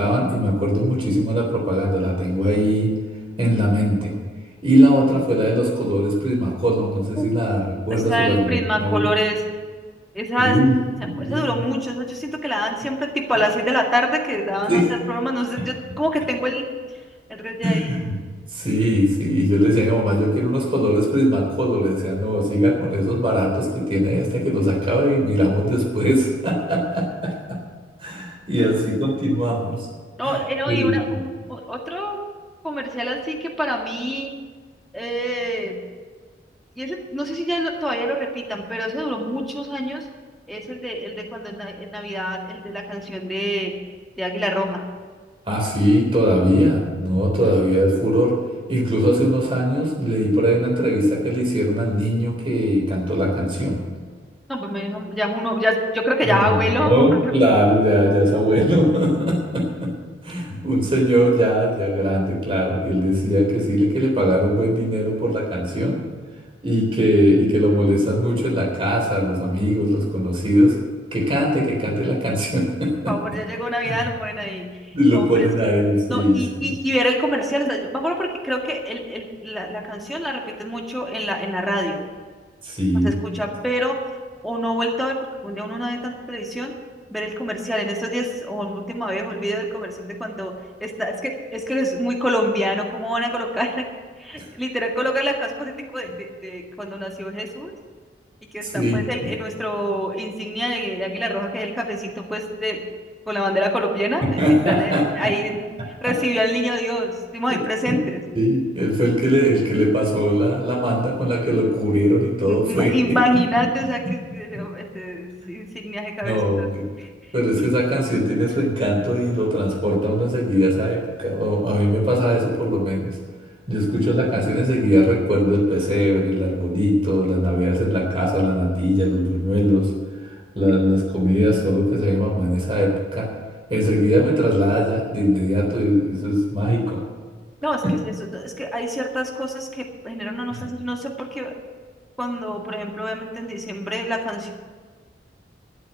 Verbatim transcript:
Y me acuerdo muchísimo de la propaganda, la tengo ahí en la mente. Y la otra fue la de los colores Prismacolor, no sé si la recuerdas o Está la el alguna vez. Prismacolores. Esa, es- esa esa duró mucho. Esa yo siento que la dan siempre tipo a las seis de la tarde, que daban hasta el Sí, programa. No sé, yo como que tengo el, el red de ahí. sí, sí. Y yo le decía a mi mamá, yo quiero unos colores Prismacolor. Le decía, no, siga con esos baratos que tiene este, que los acabe y miramos después. Y así continuamos. No, eh, no, y una, un- o- otro comercial así que para mí, eh, y ese, no sé si ya lo- todavía lo repitan, pero ese duró muchos años, es el de, el de cuando en, Na- en Navidad, el de la canción de, de Águila Roja. Ah, sí, todavía, no, todavía es furor. Incluso hace unos años leí por ahí una entrevista que le hicieron al niño que cantó la canción. No, pues me, no, ya uno, ya, yo creo que ya abuelo. No, claro, ya, ya es abuelo. Un señor ya, ya grande, claro. Y él decía que sí, que le pagaron buen dinero por la canción y que, y que lo molestan mucho en la casa, los amigos, los conocidos. Que cante, que cante la canción. Por favor, ya llegó Navidad, lo ponen ahí. Y lo No, pero es ponen a que, él, no, sí, y, y, sí. y ver el comercial, o sea, yo me acuerdo porque creo que el, el- la, la canción la repiten mucho en la, en la radio. No se Sí, escucha, pero o no he vuelto a ver, porque un día uno no ve tanta televisión, ver el comercial. En estos días, o la última vez, el video del comercial de cuando está, es que es que es muy colombiano, ¿cómo van a colocar? Literal, colocan la casco político de, de, de cuando nació Jesús, y que está pues el, en sí. nuestro insignia de, de Águila Roja, que es el cafecito pues de, con la bandera colombiana, y sale ahí recibió al niño Dios, estuvimos ahí presentes. Sí, él fue el que le, el que le pasó la, la manta con la que lo cubrieron y todo Ima- fue. Imagínate, o sea, que este, insignias de cabecitas. No, pero es que esa canción tiene su encanto y lo transporta a uno enseguida a esa época. O a mí me pasa eso por lo menos. Yo escucho la canción y enseguida recuerdo el pesebre, el arbolito, las navidades en la casa, la natilla, los buñuelos, la- las comidas, todo lo que se mamá en esa época. Enseguida me traslada ya de inmediato y eso es mágico. No, es que es eso, es que hay ciertas cosas que generan una nostalgia, no sé por qué cuando, por ejemplo, obviamente en diciembre la canción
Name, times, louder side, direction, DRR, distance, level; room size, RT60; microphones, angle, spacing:
voice 1, 0.0-3.0 3.4-4.1 4.6-9.1 10.4-10.7 11.0-11.6 14.7-14.9 15.6-15.7 17.6-18.2 18.5-27.6 28.0-29.9 30.2-30.4 30.7-31.2 45.5-48.4 48.7-53.8 56.4-56.5 56.8-59.9 60.2-66.0 66.6-70.8 71.1-73.2 73.8-74.0 74.9-76.7 82.6-83.1 94.4-94.5 98.7-99.0 104.2-105.3 107.5-108.0 108.4-113.2 114.1-114.2 114.5-114.6 115.4-115.5 116.2-116.9 117.3-123.2 123.7-129.9 130.6-133.3 133.7-137.0 137.8-137.9 140.5-140.7, equal, 30° right, 0 dB, 3.6 m, -20 dB
voice 2, 7.9-9.4 10.1-10.6 11.0-14.8 15.1-16.7 17.3-17.9 30.2-32.2 32.6-34.3 34.9-35.8 36.8-40.0 40.5-43.8 44.2-44.8 54.5-57.3 73.1-74.7 75.1-75.2 76.1-82.1 83.0-83.9 84.4-85.2 85.4-86.7 87.1-90.5 90.8-93.9 94.2-97.7 98.5-102.8 103.3-104.4 104.7-105.7 106.0-108.2 112.5-116.7 117.0-117.1 137.6-141.5 142.2-144.5, equal, ahead, 0 dB, 1.9 m, -25 dB
12.5 x 7.8 x 9.3 m, 1.5 s
head